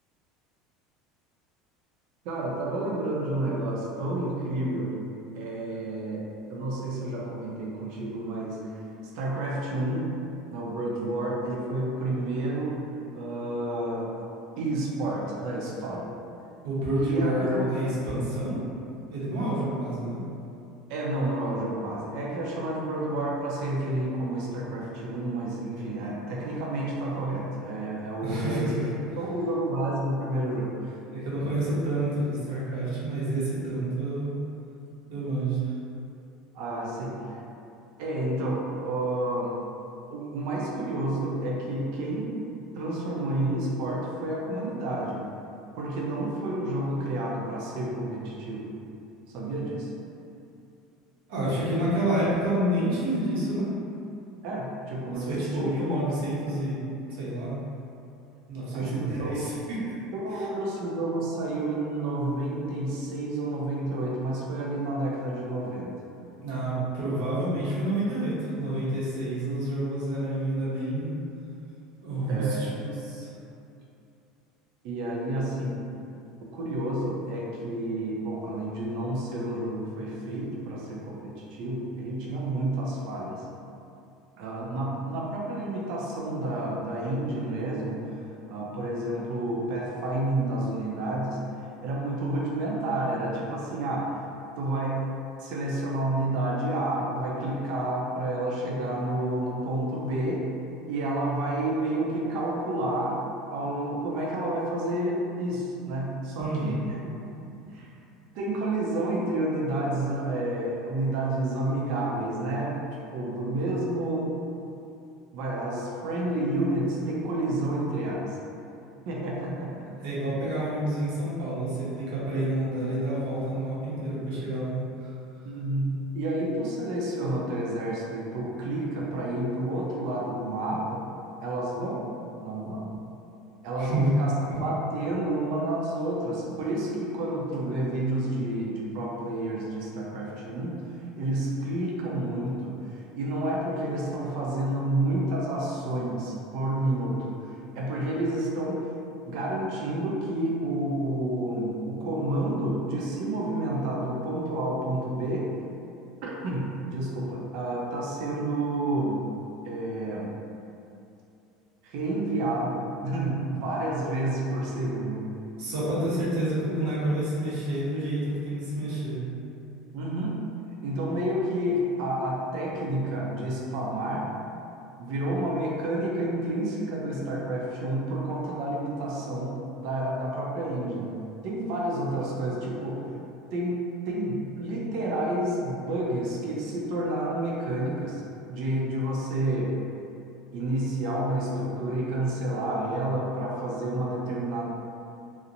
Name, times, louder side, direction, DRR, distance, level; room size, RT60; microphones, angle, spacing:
voice 1, 2.2-5.0 5.3-8.8 9.1-10.1 10.5-12.8 13.1-14.1 14.6-16.1 17.0-17.8 20.9-28.7 29.2-30.9 36.5-37.4 38.0-39.5 40.1-42.4 42.7-45.2 45.8-48.7 49.3-49.9 54.4-55.7 58.7-59.5 60.1-65.9 72.3-72.8 74.8-75.8 76.5-83.4 84.4-88.1 88.5-91.4 91.8-94.2 94.6-95.1 95.4-100.4 100.9-103.2 103.5-106.8 107.7-107.9 108.3-112.8 113.1-114.3 115.3-118.4 119.1-119.9 125.4-131.0 131.4-132.1 132.4-132.9 133.6-134.3 134.6-140.8 141.2-142.7 143.2-148.9 149.3-155.5 156.2-159.3 159.6-160.4 161.8-165.3 169.9-170.4 170.8-174.3 175.0-179.5 179.8-181.1 181.4-183.0 183.5-188.2 188.5-189.7 190.5-194.6, right 1 dB, 60° right, -3 dB, 0.5 m, -30 dB
voice 2, 16.6-18.6 19.1-20.2 28.2-28.9 31.1-34.4 35.1-35.6 51.3-53.7 55.1-56.8 57.1-57.5 58.5-59.8 60.3-60.5 66.4-71.2 72.0-73.3 106.4-106.8 120.0-125.1 133.8-134.1 134.5-134.6 165.6-169.2, right 1 dB, 80° right, -7 dB, 0.8 m, -29 dB
2.8 x 2.0 x 2.5 m, 2.7 s
cardioid pair, 155°, 0 cm